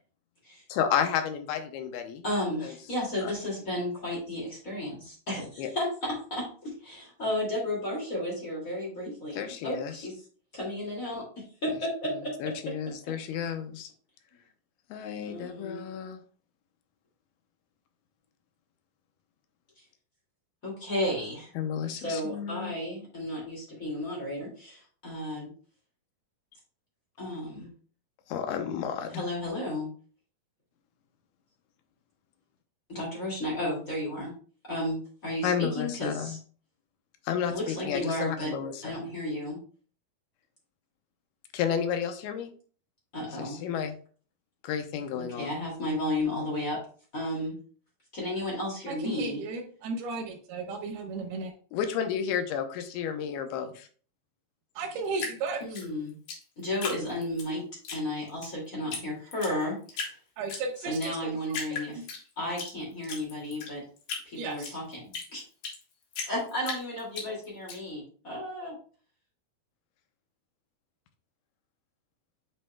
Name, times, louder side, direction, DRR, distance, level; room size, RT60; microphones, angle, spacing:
voice 1, 0.7-2.2 2.6-2.7 3.2-3.3 5.6-5.7 9.3-10.0 12.1-13.9 14.9-16.2 21.6-22.7 28.3-29.2 35.4-36.4 37.3-39.0 41.5-42.5 43.3-43.9 44.6-45.5 51.7-53.9, left 8 dB, 90° left, 7 dB, 2.7 m, -32 dB
voice 2, 2.2-10.1 10.5-12.7 15.2-15.8 20.6-21.5 21.9-25.5 27.2-27.7 29.1-29.9 32.9-34.3 34.7-36.4 37.5-38.5 38.8-39.6 43.1-43.6 45.1-46.8 47.1-47.6 48.1-49.4 55.6-56.1 56.6-57.6 57.9-60.0 60.9-62.0 62.4-63.8 64.3-65.4 66.3-68.7, left 1 dB, 25° left, -4 dB, 2.1 m, -33 dB
voice 3, 48.9-51.5 54.8-55.7 60.4-62.0 64.4-64.8, right 3 dB, 85° right, 4 dB, 3.1 m, -35 dB
Drip, 55.2-57.5 57.8-58.5 58.9-59.0 59.3-60.1 60.5-61.1 61.5-62.7 63.0-65.8 66.1-67.8, left 5 dB, 65° left, 3.1 m, -36 dB
8.5 x 5.4 x 2.3 m, 0.42 s
omnidirectional pair, 4.4 m